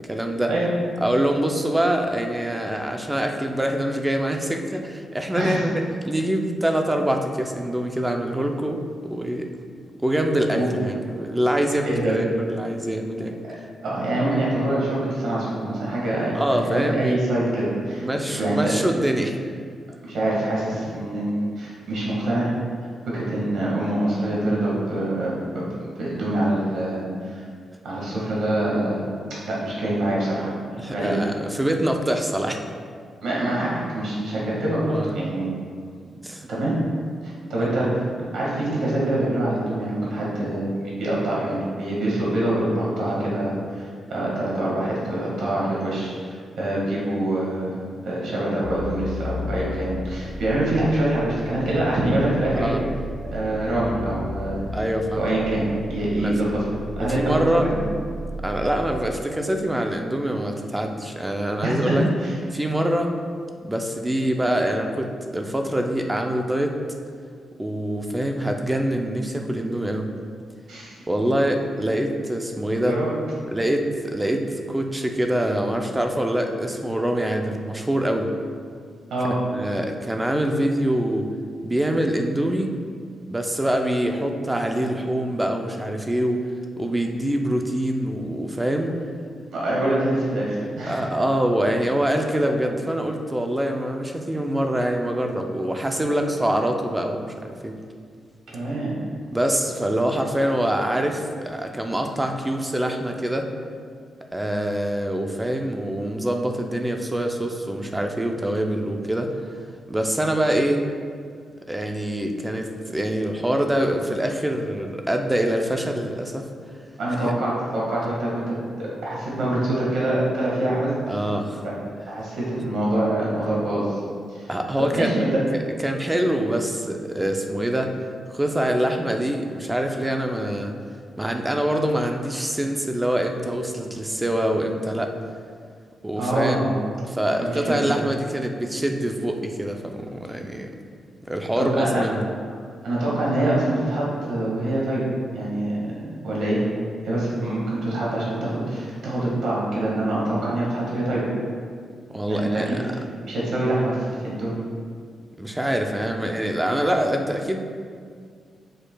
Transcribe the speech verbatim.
الكلام ده. اقول لهم بصوا بقى يعني عشان اكل امبارح ده مش جاي معايا سكه، احنا نعمل نجيب تلات اربع اكياس اندومي كده اعمله لكم و... وجنب الاكل يعني اللي عايز ياكل كده ياكل، اللي عايز يعمل ياكل. اه يعني ممكن يعتبرها شوربة لسان عصفور مثلا، حاجة اه جنب فاهم أي سايد يعني. كده. مش يعني مشوا الدنيا. مش عارف، حاسس إن إن مش مقتنع فكرة إن أم مصرية ترضى ب- ب- بإندومي على ال- على السفرة ده. لا مش جاي معايا بصراحة يعني. بعدين في بيتنا بتحصل عادي. ما معاك، مش مش هكدبك برضه اه يعني. تمام. طب أنت عارف في افتكاسات كده بيعملوها على الإندومي؟ يعني ممكن حد بيقطع يعني بي- بيسلق بيضة ويروح مقطعها كده آه، تلات أو أربع حتت ويحطها على الوش. آه، بيجيبوا آه، آه، شبت أو بقدونس أو أيا كان، بيعملوا فيها شوية حبشتكنات كده عشان يبان لك في الآخر إيه، اه آه، رامن أو آه، ايوه أو أيا فاهم. كان ي- انا في يظبطها. هل في أنت جربت قبل كده؟ مره، انا لا انا في افتكاساتي مع الاندومي ما تتعدش يعني. انا عايز اقول لك في مره، بس دي بقى يعني انا كنت الفتره دي عامل دايت وفاهم هتجنن نفسي اكل اندومي قوي. والله لقيت اسمه ايه ده، جربت. لقيت لقيت كوتش كده ما اعرفش تعرفه ولا لا، اسمه رامي عادل مشهور قوي. اه. كان كان عامل فيديو بيعمل اندومي، بس بقى بيحط عليه لحوم بقى ومش عارف ايه و- وبيديه بروتين وفاهم. آه، هو لذيذ في الآخر. اه آه، يعني هو قال كده بجد، فانا قلت والله ما مش هتيجي من مره يعني ما اجرب، وحاسب لك سعراته بقى ومش عارف ايه. كمان. بس فاللي هو حرفيا هو عارف آه، كان مقطع كيوبس لحمه كده آه وفاهم ومظبط الدنيا بصويا صوص ومش عارف ايه وتوابل وكده. بس انا بقى ايه يعني كانت يعني الحوار ده في الاخر ادى الى الفشل للاسف. أنا توقعت توقعت وأنت وأنت بت... حسيت نبرة صوتك كده طلع فيها حزن، اه فحسيت إن الموضوع الموضوع باظ. هو طب ماشي كان أنت. ك- كان حلو بس اسمه ايه ده، قطع اللحمة دي مش عارف ليه انا ما ما عند... انا برضه ما عنديش سنس اللي هو امتى وصلت للسوا وامتى لا وفاهم. آه فقطع مشكلة. اللحمة دي كانت بتشد في بقي كده ف يعني الحوار طب باظ أنا مني. انا اتوقع ان هي اصلا بتتحط وهي طيب يعني، ولا ايه؟ هي بس ممكن تتحط عشان تاخد تاخد الطعم كده، انما اتوقع ان هي بتتحط وهي طيب. والله يعني اكيد يعني مش هتسوي لحمه في, في اندومي. مش عارف يعني, يعني لا انا لا انت اكيد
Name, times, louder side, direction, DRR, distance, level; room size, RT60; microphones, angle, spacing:
voice 1, 0.1-0.5 1.0-9.5 10.0-13.4 13.9-14.0 16.3-17.2 18.0-19.4 30.8-32.6 34.9-35.1 36.2-36.5 37.7-37.9 43.1-43.2 52.5-52.8 54.7-55.2 56.2-56.4 57.0-57.7 58.4-62.0 62.5-63.1 63.6-66.7 67.6-70.1 71.1-73.0 73.5-78.3 79.5-81.3 81.6-82.7 83.3-86.5 86.8-88.9 90.9-97.8 99.3-103.5 104.3-109.3 109.9-110.8 111.7-116.5 117.2-117.3 121.1-121.6 124.5-125.2 125.5-127.9 128.3-130.7 131.2-135.1 136.0-136.6 137.0-140.7 141.3-142.3 152.1-152.7 155.4-157.6, right 1 dB, 10° right, 3 dB, 0.4 m, -24 dB
voice 2, 5.3-5.6 10.5-10.7 11.8-12.1 13.8-18.1 18.3-18.7 20.0-22.5 23.1-25.7 26.0-27.4 27.8-29.0 29.4-31.1 33.2-35.5 36.5-36.7 37.2-38.0 38.3-40.7 41.0-47.7 48.0-52.7 53.3-54.6 55.1-55.6 55.9-56.7 57.0-57.6 61.6-61.9 62.2-62.3 70.7-71.0 72.8-73.1 79.1-79.3 89.5-91.0 98.5-98.9 117.0-120.9 121.6-121.7 122.1-124.0 124.3-124.5 124.9-125.3 136.2-136.7 137.4-137.8 141.6-142.0 142.8-145.0 145.3-145.7 146.2-146.6 147.0-151.2 152.3-152.8 153.2-154.6, right 1 dB, 70° right, -5 dB, 1.6 m, -25 dB
sound 1, 48.6-59.0, left 1 dB, 85° left, 0.6 m, -34 dB
7.5 x 6.6 x 2.2 m, 2.1 s
wide cardioid pair, 180°, 0 cm